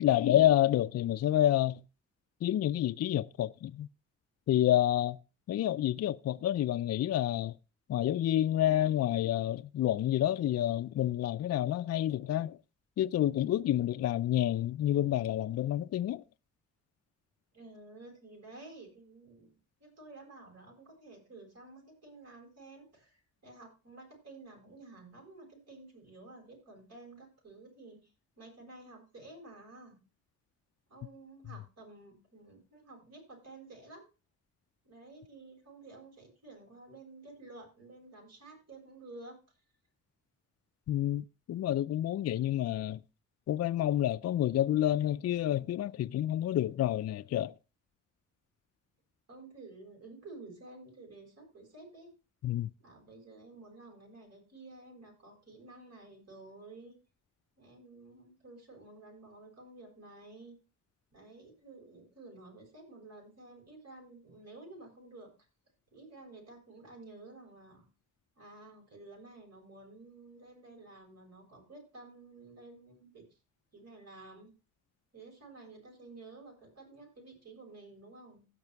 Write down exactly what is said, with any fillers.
là để uh, được thì mình sẽ phải uh, kiếm những cái vị trí học thuật. Thì uh, mấy cái vị trí học thuật đó thì bạn nghĩ là ngoài giáo viên ra, ngoài uh, luận gì đó thì uh, mình làm cái nào nó hay được ta? Chứ tôi cũng ước gì mình được làm nhàn như bên bà là làm bên marketing á. Ừ, thì đấy thì như tôi đã bảo là ông có thể thử sang marketing làm xem. Đại học marketing làm cũng nhàn lắm, marketing chủ yếu là viết content các thứ thì mấy cái này học dễ mà. Ông học tầm ừ, học viết content dễ lắm. Đấy thì không thì ông sẽ chuyển qua bên viết luận, bên giám sát kia cũng được. Ừ, đúng rồi, tôi cũng muốn vậy nhưng mà cũng phải mong là có người cho tôi lên thôi, chứ uh, trước mắt thì cũng không có được rồi nè trời. Ông thử ứng cử xem, thử đề xuất với sếp ấy. Ừ. Bảo bây giờ em muốn làm cái này cái kia, em đã có kỹ năng này rồi, em thực sự muốn gắn bó với công việc này. Đấy, thử thử nói với sếp một lần xem, ít ra nếu như mà không được ít ra người ta cũng đã nhớ rằng là à cái đứa này nó muốn lên đây làm và nó có quyết tâm lên vị trí này làm. Thế sau này người ta sẽ nhớ và cân nhắc cái vị trí của mình đúng không?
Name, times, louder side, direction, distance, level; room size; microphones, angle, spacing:
voice 1, 0.0-1.8 2.4-3.9 4.5-5.2 5.5-7.5 7.9-12.6 13.0-16.2 40.9-43.0 43.5-47.5 52.4-52.7, left 12 dB, 55° left, 0.4 m, -28 dB
voice 2, 17.5-19.5 19.8-28.1 28.4-30.0 30.9-34.1 34.8-39.4 49.3-52.1 52.8-57.0 57.6-60.6 61.1-65.3 65.9-67.9 68.4-73.4 73.7-74.5 75.1-78.4, right 2 dB, 55° right, 7.0 m, -52 dB
16.5 x 6.1 x 4.6 m
cardioid pair, 95°, 31 cm